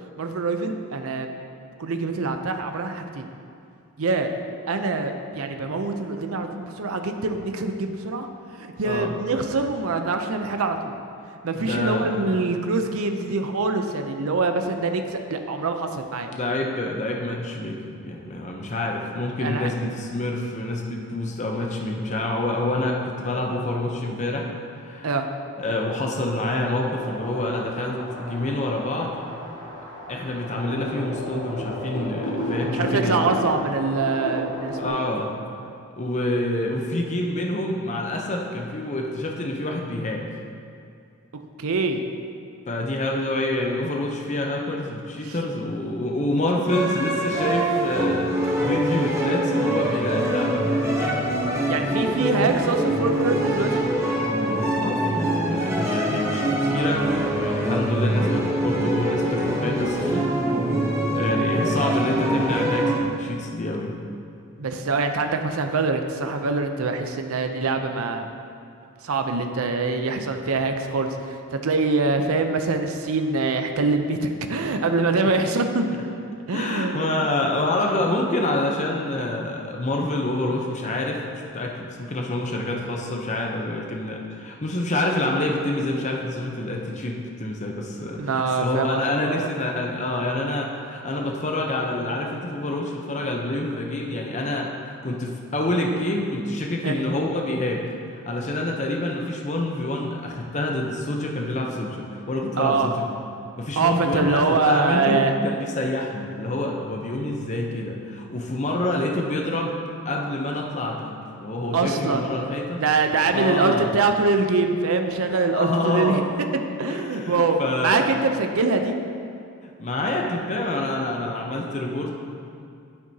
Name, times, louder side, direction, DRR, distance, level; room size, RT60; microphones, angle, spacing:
voice 1, 0.2-1.3 1.8-3.2 4.0-4.3 4.7-8.3 8.6-10.9 11.4-16.3 19.4-19.7 25.0-25.3 32.6-35.0 41.6-42.0 45.3-45.4 51.7-53.7 61.3-61.6 64.6-68.3 69.0-75.8 76.5-77.1 88.2-89.5 96.8-96.9 102.6-102.9 103.8-105.3 111.7-112.2 112.8-116.2 116.8-119.0, right 3 dB, 80° right, 6 dB, 0.6 m, -24 dB
voice 2, 11.5-12.4 16.3-25.1 25.6-29.1 30.1-33.3 34.7-35.4 36.0-40.2 42.7-51.1 54.8-60.3 61.1-64.0 76.5-97.8 98.2-103.2 103.6-109.7 110.0-112.8 113.3-113.9 115.5-116.3 116.8-118.3 119.8-122.1, left 1 dB, 35° left, 0 dB, 0.7 m, -27 dB
sound 1, 27.0-34.9, equal, 75° left, 1.8 m, -33 dB
sound 2, 46.7-63.0, right 1 dB, 15° right, 0.8 m, -24 dB
9.5 x 7.6 x 2.8 m, 2.4 s
head